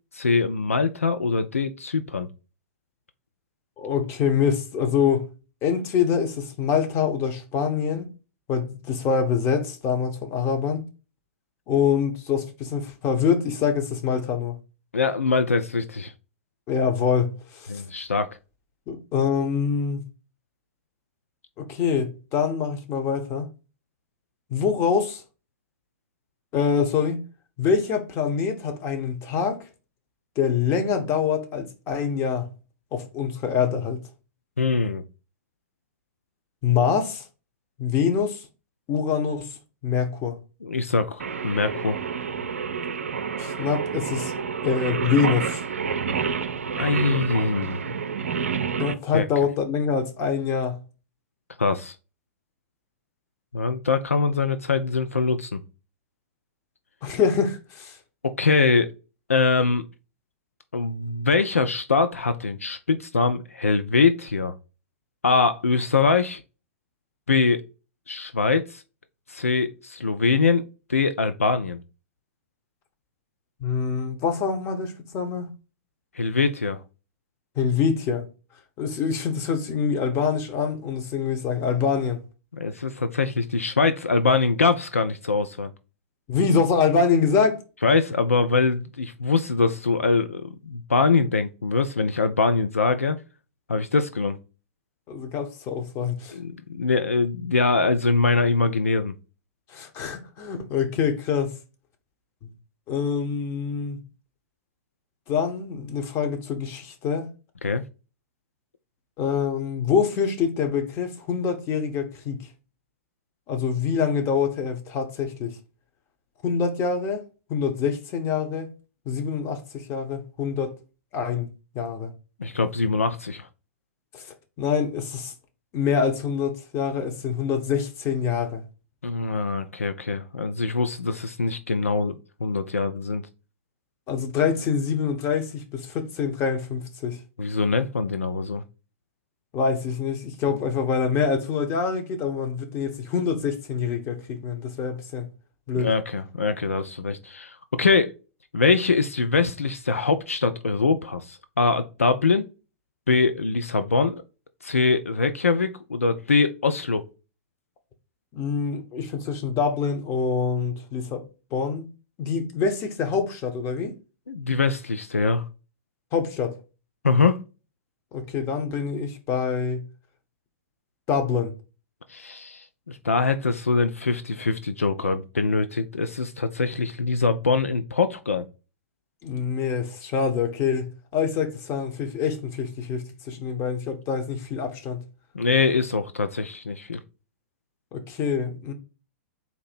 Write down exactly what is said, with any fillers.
C. Malta oder D. Zypern? Okay, Mist. Also entweder ist es Malta oder Spanien, weil das war ja besetzt damals von Arabern. Und du hast mich ein bisschen verwirrt. Ich sage, es ist Malta nur. Ja, Malta ist richtig. Jawohl. Ja, stark. Ähm, okay, dann mache ich mal weiter. Woraus, äh, sorry, welcher Planet hat einen Tag, der länger dauert als ein Jahr auf unserer Erde halt? Hm. Mars, Venus, Uranus, Merkur. Ich sag Merkur. Knapp, es ist äh, Venus. Ei. Der Tag Okay, dauert dann länger als ein Jahr. krass. Ja, da kann man seine Zeit sinnvoll nutzen. Okay, ähm, welcher Staat hat den Spitznamen Helvetia? A. Österreich, B. Schweiz, C. Slowenien, D. Albanien. Hm, was war nochmal der Spitzname? Helvetia. Helvetia. Also ich finde, das hört sich irgendwie albanisch an und deswegen würde ich sagen Albanien. Es ist tatsächlich die Schweiz. Albanien gab es gar nicht zur Auswahl. Wie, du hast Albanien gesagt? Ich weiß, aber weil ich wusste, dass du Albanien denken wirst, wenn ich Albanien sage, habe ich das genommen. Also gab es zur Auswahl. Ja, äh, ja, also in meiner imaginären. Okay, krass. Ähm, dann eine Frage zur Geschichte. Okay. Ähm, wofür steht der Begriff Hundertjähriger Krieg? Also wie lange dauerte er tatsächlich? hundert Jahre, hundertsechzehn Jahre, siebenundachtzig Jahre, hunderteins Jahre. Ich glaube siebenundachtzig. Nein, es ist mehr als hundert Jahre, es sind hundertsechzehn Jahre. Ah, okay, okay. Also ich wusste, dass es nicht genau hundert Jahre sind. Also dreizehnhundertsiebenunddreißig bis vierzehnhundertdreiundfünfzig. Wieso nennt man den aber so? Weiß ich nicht. Ich glaube einfach, weil er mehr als hundert Jahre geht, aber man wird den jetzt nicht hundertsechzehn-jähriger Krieg nennen. Das wäre ein bisschen Ja, blöd. okay, ja, okay, da hast du recht. Okay, welche ist die westlichste Hauptstadt Europas? A. Dublin, B. Lissabon, C. Reykjavik oder D. Oslo? Mm, Ich bin zwischen Dublin und Lissabon. Die westlichste Hauptstadt, oder wie? Die westlichste, ja. Hauptstadt. Aha. Okay, dann bin ich bei Dublin. Da hättest du den fünfzig fünfzig Joker benötigt. Es ist tatsächlich Lissabon in Portugal. Mir ist schade, okay. Aber ich sag, das war ein fünfzig, echt ein fünfzig fünfzig zwischen den beiden. Ich glaube, da ist nicht viel Abstand. Nee, ist auch tatsächlich nicht viel. Okay. mm,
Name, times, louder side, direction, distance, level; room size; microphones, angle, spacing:
voice 1, 0.1-2.3 14.9-16.1 17.7-18.3 34.6-35.0 40.6-42.0 46.7-47.8 49.1-49.3 51.6-52.0 53.5-55.6 58.2-58.9 59.3-59.9 60.7-64.5 65.2-66.4 67.3-67.7 68.1-68.8 69.3-70.6 70.9-71.8 76.1-76.8 82.5-85.7 87.8-93.2 93.7-94.4 96.3-99.1 107.6-107.8 122.4-123.5 129.0-132.1 132.4-133.2 137.4-138.6 140.5-140.6 145.8-148.1 148.5-152.5 153.1-154.2 154.6-157.0 164.3-165.4 167.0-167.4 172.1-178.4 185.3-187.0, left 4 dB, 85° left, 0.4 m, -23 dB
voice 2, 3.8-5.3 5.6-8.1 8.5-10.8 11.7-14.6 16.7-17.7 18.9-20.0 21.6-23.5 24.5-25.2 26.5-27.2 27.6-29.7 30.4-32.5 32.9-34.0 36.6-37.2 37.8-38.4 38.9-39.5 39.8-40.4 43.4-44.3 44.6-45.6 48.7-50.8 57.0-58.0 73.6-75.5 77.6-78.3 78.8-82.2 86.3-87.6 95.1-96.4 99.7-101.5 102.9-104.0 105.3-107.3 109.2-112.5 113.5-115.6 116.4-118.7 119.1-120.7 121.1-121.5 121.7-122.1 124.1-124.2 124.6-125.3 125.7-128.6 134.1-137.2 139.5-145.3 145.7-145.9 158.3-161.3 161.5-161.9 162.2-163.9 166.1-166.6 168.1-169.9 171.1-171.5 179.2-185.0 187.9-188.7, left 6 dB, 35° left, 1.0 m, -25 dB
Singing, 41.2-48.9, right 6 dB, 75° right, 0.4 m, -29 dB
4.0 x 2.8 x 4.2 m
figure-of-eight pair, 105°, 7 cm